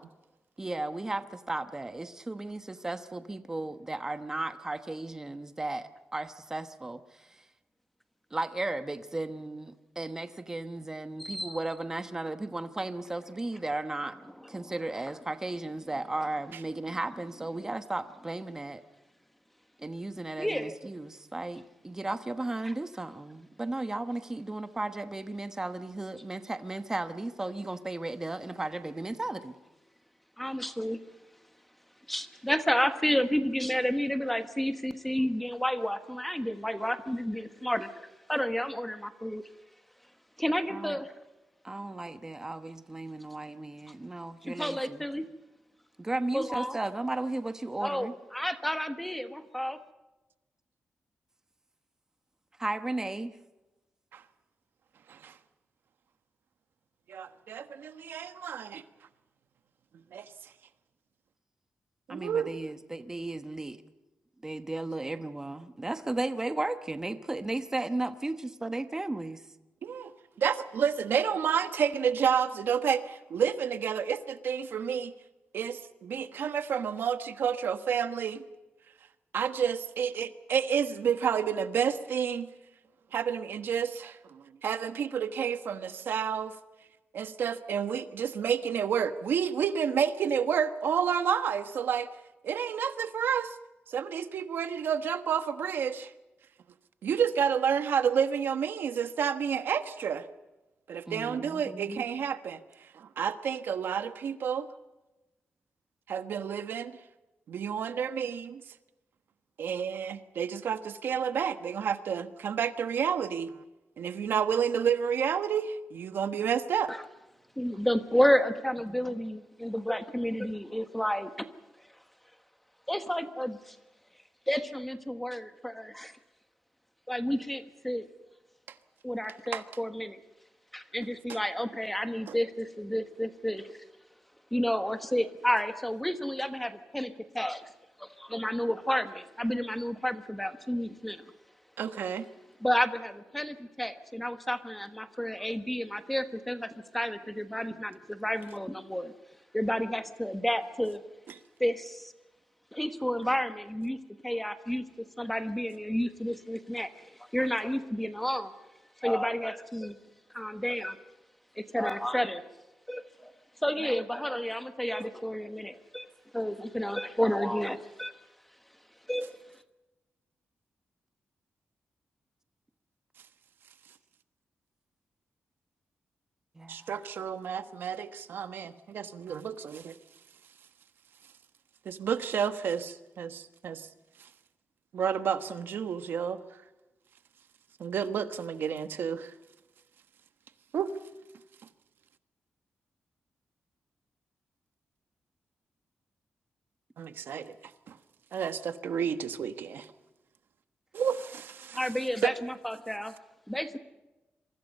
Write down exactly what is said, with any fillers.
Yeah, we have to stop that. It's too many successful people that are not Caucasians that are successful. Like Arabics and, and Mexicans and people, whatever nationality people want to claim themselves to be, that are not considered as Caucasians that are making it happen. So we got to stop blaming that and using that as yeah. an excuse. Like, get off your behind and do something. But no, y'all want to keep doing the Project Baby mentality, hood menta- mentality, so you're going to stay right there in the Project Baby mentality. Honestly. That's how I feel. People get mad at me. They be like, see, see, see, you getting whitewashed. I'm like, I ain't getting whitewashed. I'm just getting smarter. Hold on, y'all. I'm ordering my food. Can I get I the... I don't like that always blaming the white man. No, you're Chipotle lazy. Philly? Girl, mute Hold yourself. On. Nobody will hear what you ordering. Oh, I thought I did. My fault. Hi, Renee. Y'all definitely ain't lying. Messy. I mean, but they is they they is lit. They they're lit everywhere. That's because they they working. They put they setting up futures for their families. Yeah, that's listen. They don't mind taking the jobs that don't pay. Living together. It's the thing for me. It's be coming from a multicultural family. I just it it it's been probably been the best thing happened to me, and just having people that came from the South and stuff, and we just making it work. We we've been making it work all our lives. So like it ain't nothing for us. Some of these people ready to go jump off a bridge. You just got to learn how to live in your means and stop being extra. But if they don't do it, it can't happen. I think a lot of people have been living beyond their means, and they just gonna have to scale it back. They're gonna have to come back to reality. And if you're not willing to live in reality, you're going to be messed up. The word accountability in the Black community is like, it's like a detrimental word for us. Like, we can't sit with ourselves for a minute and just be like, okay, I need this, this, this, this, this, you know, or sit. All right, so recently I've been having panic attacks in my new apartment. I've been in my new apartment for about two weeks now. Okay. But I've been having panic attacks, and I was talking to my friend A D and my therapist. They was like, Skylar, because your body's not in survival mode no more. Your body has to adapt to this peaceful environment. You're used to chaos, you're used to somebody being there, you're used to this and this and that. You're not used to being alone. So your body has to calm down, et cetera, et cetera. So yeah, but hold on, y'all. I'm going to tell y'all this story in a minute, because I'm going to order again. Structural mathematics. Oh man, I got some good books over here. This bookshelf has has has brought about some jewels, y'all. Some good books I'm gonna get into. Woo. I'm excited. I got stuff to read this weekend. Woo. All right, but yeah, back to my fault, y'all. Basically.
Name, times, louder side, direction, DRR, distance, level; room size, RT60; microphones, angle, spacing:
voice 1, 0.6-7.3 8.3-14.1 14.5-18.8 19.8-29.5 40.7-41.0 41.6-45.0 46.0-48.1 52.6-53.3 62.1-63.8 64.4-69.4 101.1-102.0 118.9-119.2 176.5-176.9, right 2 dB, 15° right, 9 dB, 1.1 m, -35 dB
voice 2, 11.2-11.6 14.4-14.7 20.4-20.7 22.6-22.7 30.4-31.0 32.1-39.4 40.4-41.1 44.5-45.3 46.3-46.8 47.8-49.8 116.9-117.0 117.6-121.5 122.9-123.8 124.5-126.2 127.1-128.1 129.0-130.2 130.7-133.8 134.5-137.7 138.0-141.2 142.6-149.1 149.5-151.0 151.6-152.1 152.7-154.0 154.2-158.5 159.0-160.0 160.3-161.0 161.6-162.4 162.9-163.3 163.6-168.2 169.1-169.4 201.7-203.1 203.5-203.8, equal, 5° left, 9 dB, 1.2 m, -31 dB
voice 3, 57.1-58.8 60.1-60.2 62.1-62.5 69.8-70.1 70.4-75.1 75.5-78.4 79.3-82.5 83.1-86.5 87.1-92.1 92.4-93.6 93.9-96.1 97.0-100.3 100.9-102.6 102.9-104.7 106.1-107.0 107.5-108.6 109.6-113.5 114.0-116.9 129.5-129.6 131.3-131.4 132.3-132.4 141.8-142.2 176.7-179.9 181.8-183.9 184.9-186.4 187.8-189.3 190.7-190.9 197.0-197.5 197.9-198.0 198.3-199.9 200.9-201.9 202.2-202.3, right 7 dB, 80° right, 10 dB, 1.3 m, -30 dB
27.0 x 24.0 x 5.4 m, 1.1 s
wide cardioid pair, 175°, 4 cm